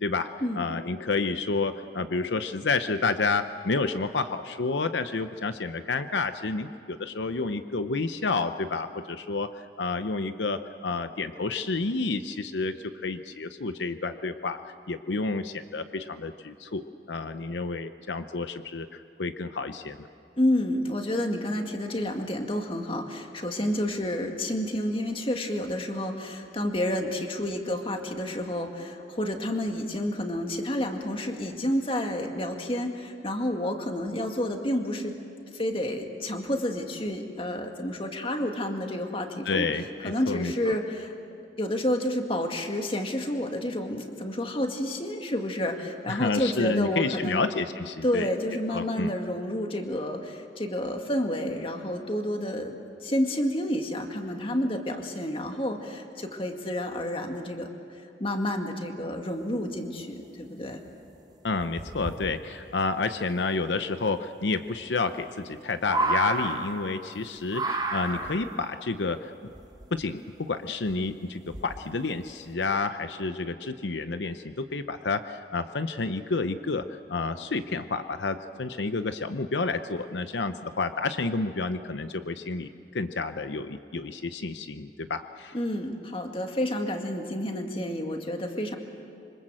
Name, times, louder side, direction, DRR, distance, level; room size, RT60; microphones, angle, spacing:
voice 1, 0.5-20.1 39.4-40.8 46.1-48.3 48.7-49.1 61.4-69.3 69.9-85.6, left 3 dB, 80° left, 9 dB, 0.8 m, -30 dB
voice 2, 20.4-35.1 35.5-39.7 40.0-41.1 41.6-47.4 48.0-52.8 53.0-57.7 58.2-60.8 85.5-88.8, left 1 dB, 30° left, 4 dB, 2.1 m, -30 dB
sound 1, 60.5-60.6 60.9-61.2 61.6-62.2 63.7-63.8 64.0-64.1 64.6-64.7 65.0-67.2 67.5-68.6 69.5-70.2 70.9-71.0 71.5-71.9 72.3-72.5, right 2 dB, 25° right, 3.7 m, -30 dB
27.0 x 25.5 x 7.7 m, 2.6 s
head